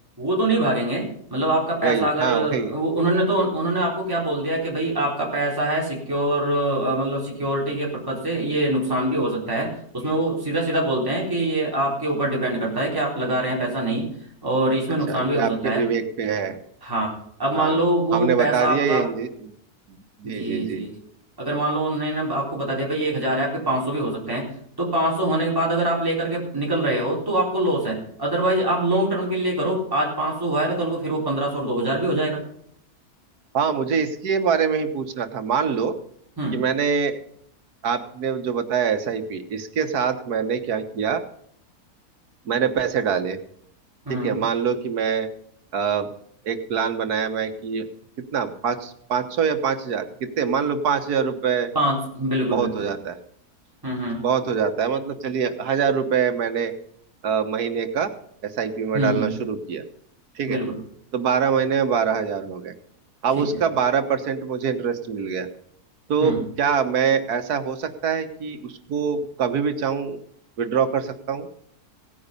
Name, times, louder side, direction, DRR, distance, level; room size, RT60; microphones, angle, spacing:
voice 1, 0.2-14.1 14.4-15.8 16.8-17.1 17.4-19.1 20.2-20.9 21.4-24.5 24.8-32.4 36.4-36.6 44.0-44.4 51.7-52.7 53.8-54.2 58.9-59.3 60.5-60.8 63.4-63.6 66.2-66.4, right 1 dB, 15° right, -4 dB, 4.2 m, -24 dB
voice 2, 1.8-2.7 15.1-16.6 17.6-17.8 18.1-19.5 19.9-20.8 33.5-35.9 36.5-37.2 37.8-41.2 42.5-43.4 44.1-45.3 45.7-46.1 46.5-47.8 48.3-51.7 52.5-53.2 54.2-56.7 57.2-58.1 58.4-59.8 60.4-60.6 61.1-62.7 63.2-65.5 66.1-70.2 70.6-71.5, right 6 dB, 90° right, 8 dB, 1.8 m, -24 dB
17.0 x 9.5 x 5.3 m, 0.66 s
omnidirectional pair, 1.6 m